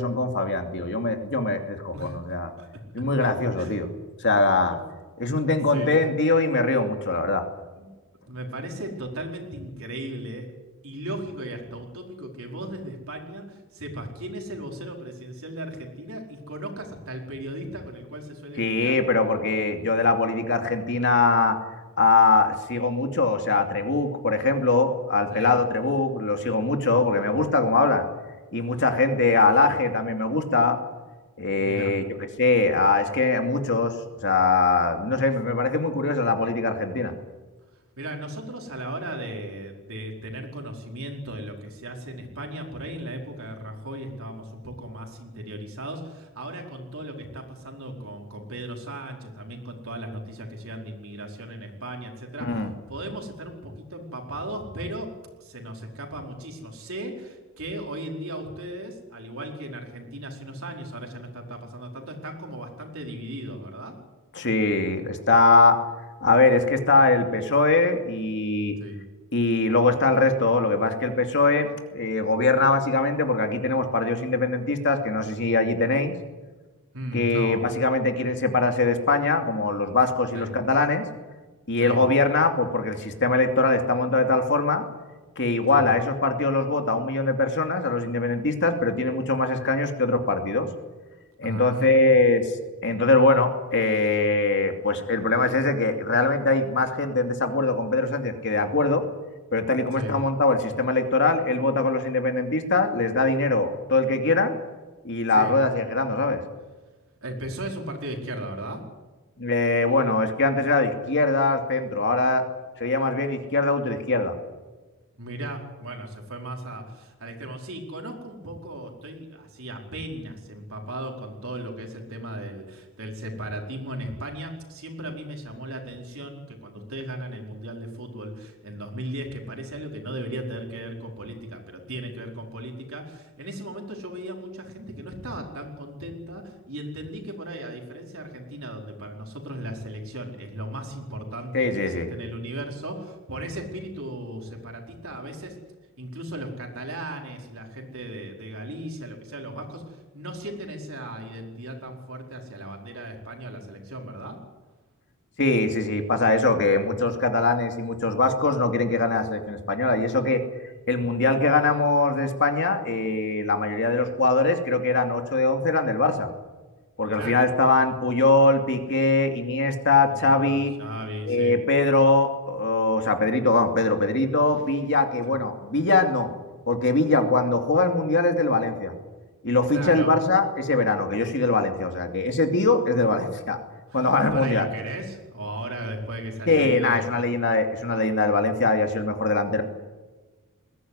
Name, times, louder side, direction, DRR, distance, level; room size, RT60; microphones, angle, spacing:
voice 1, 0.0-2.5 2.9-3.9 4.2-4.8 5.2-7.4 18.6-21.6 22.0-28.0 28.5-30.8 31.4-32.0 32.4-33.9 34.2-37.1 52.4-52.7 64.3-65.8 66.2-68.8 69.3-76.1 77.1-81.0 81.7-84.8 85.4-90.7 91.4-92.6 92.8-99.0 99.5-104.5 105.0-106.4 109.4-112.4 112.8-114.3 141.5-142.1 155.4-160.4 160.9-166.3 167.0-170.7 171.2-176.3 176.7-178.9 179.4-183.6 183.9-184.7 186.5-189.6, left 3 dB, 55° left, 6 dB, 2.6 m, -22 dB
voice 2, 8.3-10.5 10.8-19.0 25.3-25.5 26.9-27.0 31.6-32.0 38.0-55.1 55.4-63.9 68.8-69.0 76.9-77.6 80.3-80.5 81.8-82.0 85.7-85.9 91.4-92.2 99.9-100.2 105.3-105.6 107.2-108.8 115.2-145.6 146.0-154.4 167.2-167.5 170.1-171.5 175.3-175.4 179.7-180.1 183.0-183.1 183.9-187.3, right 1 dB, 65° right, 2 dB, 4.7 m, -36 dB
21.0 x 16.5 x 9.8 m, 1.2 s
head